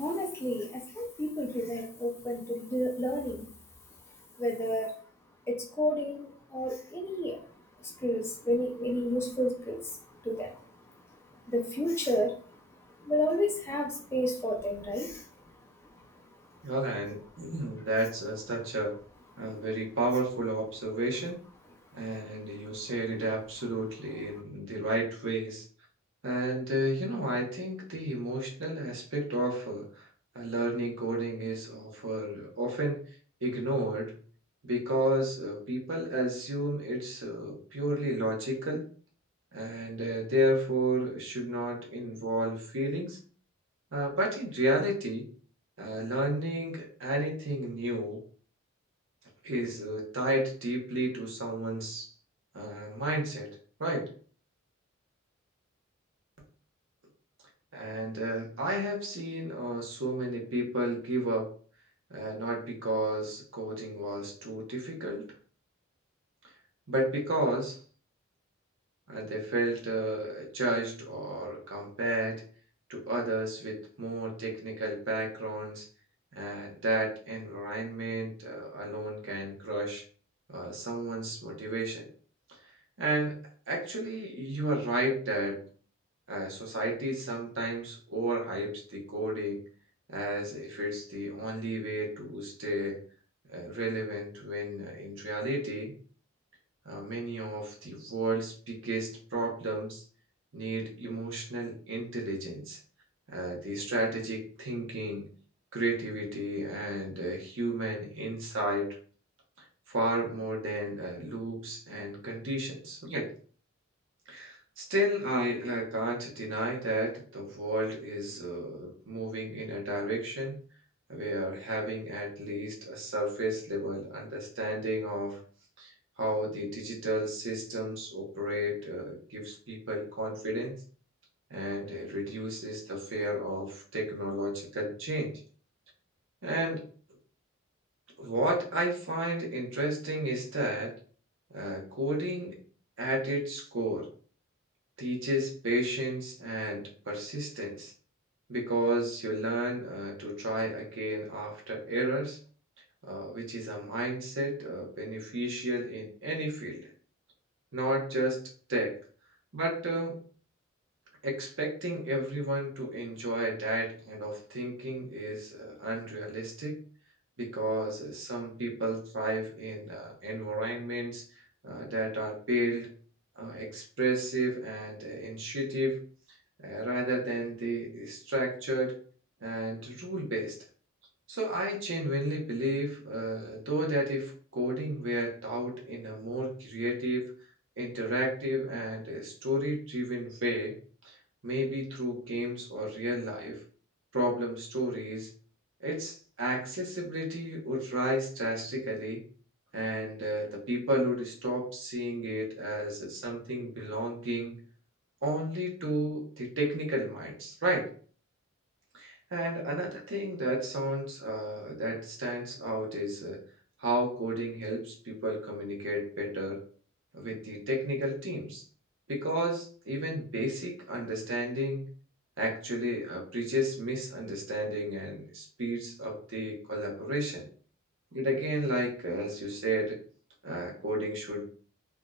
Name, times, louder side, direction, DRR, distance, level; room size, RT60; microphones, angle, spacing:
voice 1, 0.0-3.5 4.4-4.9 5.5-7.4 7.8-10.6 11.4-12.6 13.0-15.3, equal, 15° left, 2 dB, 0.5 m, -31 dB
voice 2, 16.6-18.9 19.4-21.4 21.9-25.6 26.2-30.1 30.3-33.0 33.4-34.1 34.6-38.9 39.5-43.2 43.9-45.2 45.8-48.2 49.4-52.1 52.5-53.5 53.8-54.1 57.7-61.5 62.1-65.2 66.9-67.8 69.1-72.4 72.9-75.9 76.3-80.0 80.5-82.1 83.0-83.4 83.7-85.6 86.3-89.6 90.1-93.0 93.5-95.9 96.8-100.0 100.5-102.8 103.3-105.3 105.7-108.9 109.9-113.3 114.3-120.6 121.1-125.4 125.8-125.9 126.2-130.7 131.5-135.3 136.4-136.8 138.2-140.9 141.5-142.6 143.0-144.1 145.0-147.9 148.5-152.4 153.1-156.8 157.7-158.4 158.7-159.0 159.5-160.2 161.2-166.8 167.4-171.2 171.6-172.9 173.3-176.0 176.6-178.9 179.4-180.6 181.3-187.2 187.8-190.7 191.0-191.1 191.4-193.6 194.1-195.3 195.8-199.2 199.7-204.6 205.2-207.9 208.9-213.4 213.8-216.6 217.1-218.6 219.1-221.8 222.4-227.5 228.1-230.0 230.4-231.4, right 1 dB, 70° right, -1 dB, 1.0 m, -32 dB
3.5 x 2.5 x 2.3 m, 0.43 s
head